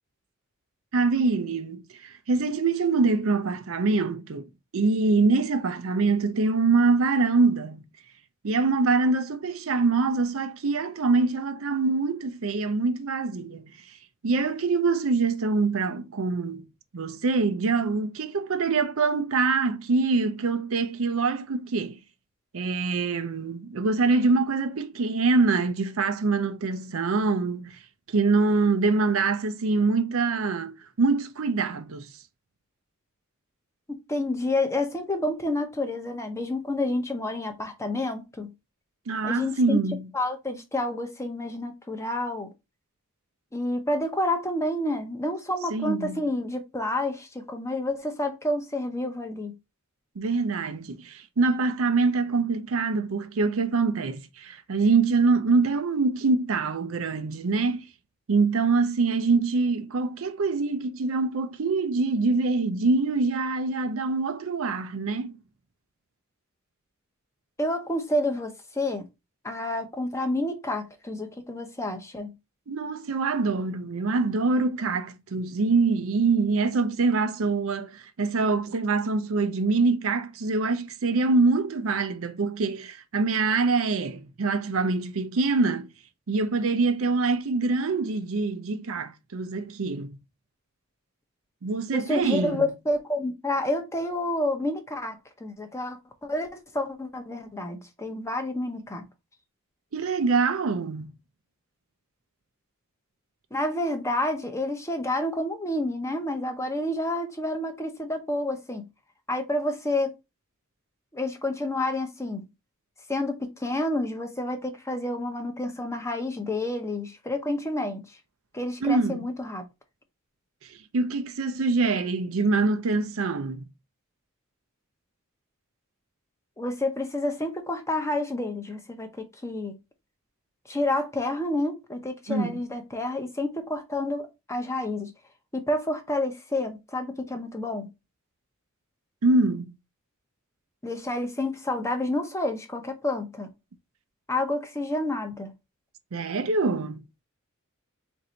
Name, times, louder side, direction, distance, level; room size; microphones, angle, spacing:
voice 1, 0.9-4.4 4.7-7.8 8.4-13.7 14.2-16.7 16.9-22.0 22.5-27.8 28.1-32.1 39.1-40.1 45.7-46.2 50.2-57.9 58.3-65.3 72.7-85.9 86.3-90.2 91.6-92.6 99.9-101.1 118.8-119.2 120.9-123.6 132.3-132.6 139.2-139.7 146.1-147.0, right 3 dB, 65° right, 0.5 m, -24 dB
voice 2, 34.1-38.5 39.2-39.8 40.1-42.5 43.5-49.5 67.6-69.1 69.4-72.3 91.9-99.0 103.5-108.9 109.3-110.1 111.1-112.4 113.1-118.0 118.5-119.7 126.6-129.8 130.7-135.1 135.5-137.9 140.8-143.5 144.3-145.5, left 1 dB, 15° left, 0.7 m, -29 dB
3.9 x 2.7 x 4.3 m
head